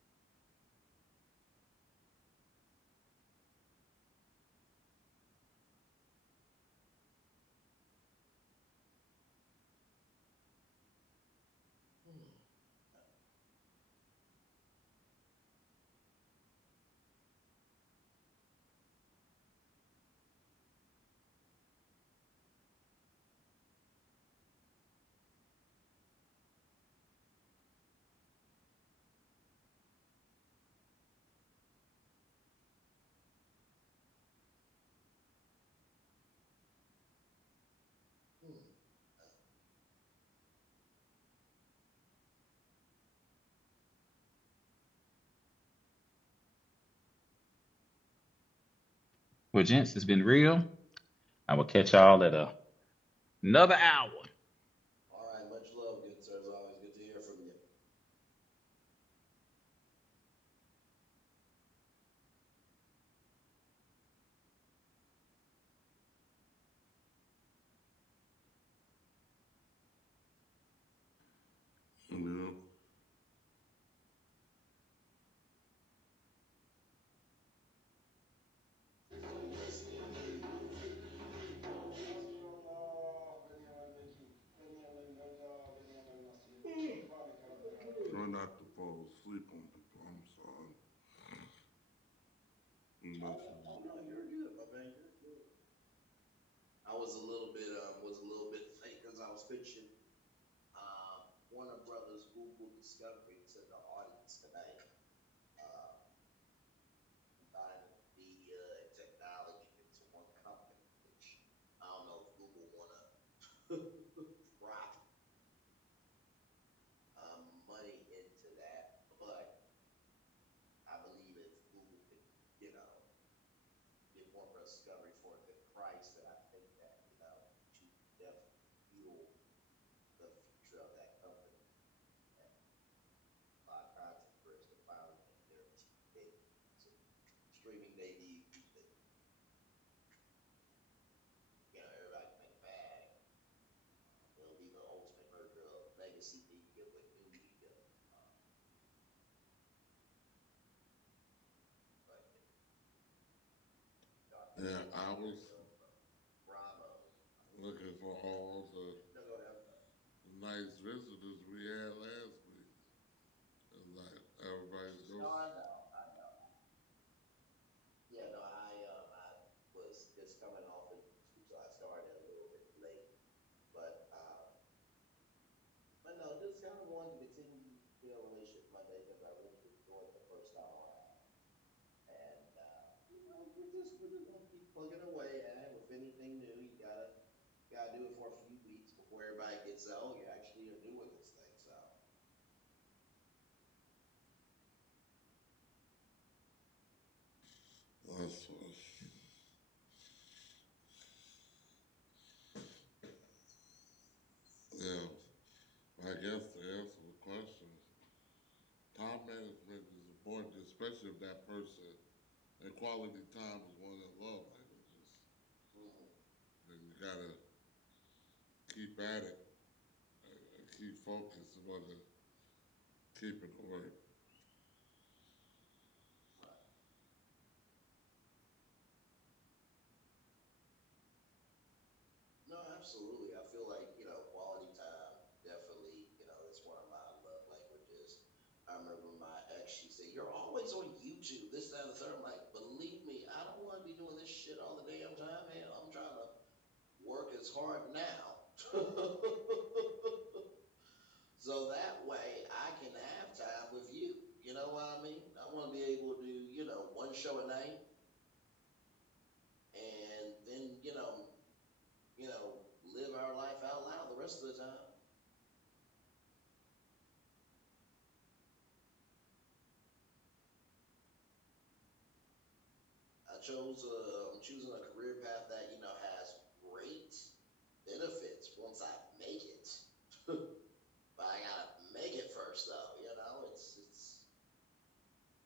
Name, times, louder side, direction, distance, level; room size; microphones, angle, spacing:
voice 1, 12.0-12.4 12.9-13.0 38.4-38.7 39.2-39.3 55.1-57.5 79.3-80.7 86.6-87.0 87.5-88.2 93.2-95.5 96.8-99.9 100.7-101.2 101.5-104.8 105.6-105.9 107.5-107.9 108.2-109.5 110.1-110.6 111.2-111.3 111.8-113.0 113.4-113.8 114.2-114.3 114.6-114.9 117.1-118.8 119.2-119.5 120.9-121.5 121.7-121.8 122.6-123.0 124.1-125.4 125.7-127.4 128.2-128.3 128.9-129.3 130.2-130.3 130.7-131.3 132.4-132.5 133.7-134.1 134.4-134.6 134.9-135.1 135.5-135.6 136.1-136.3 137.6-138.6 141.7-143.0 144.4-147.7 148.1-148.3 152.1-152.2 154.3-154.8 155.2-155.9 156.5-157.1 159.1-159.8 165.2-166.3 168.1-169.3 169.7-171.0 171.5-172.4 172.8-173.0 173.7-174.5 176.0-179.6 179.9-181.2 182.1-187.1 187.7-188.8 189.1-191.9 215.7-216.1 226.4-226.6 232.5-235.2 235.4-238.2 238.7-246.3 247.0-250.4 250.8-257.7 259.7-261.3 262.2-264.8 273.2-277.3 277.9-279.8 280.1-280.4 281.2-284.2, right 1 dB, 75° right, 2.6 m, -49 dB
voice 2, 49.5-50.6 51.5-52.5 53.4-54.3, equal, 5° left, 0.3 m, -25 dB
voice 3, 72.0-72.5 88.1-90.7 91.0-91.7 93.0-93.8 154.5-155.7 157.5-159.0 160.2-162.6 163.7-165.2 197.4-199.5 199.9-200.6 200.9-201.5 202.2-204.1 204.7-205.7 206.0-208.1 208.9-212.0 212.6-215.2 216.6-217.4 218.7-219.3 220.2-222.0 223.1-223.9, left 2 dB, 80° left, 1.1 m, -49 dB
sound 1, 79.1-88.4, left 1 dB, 30° right, 2.1 m, -49 dB
14.0 x 5.6 x 5.7 m
head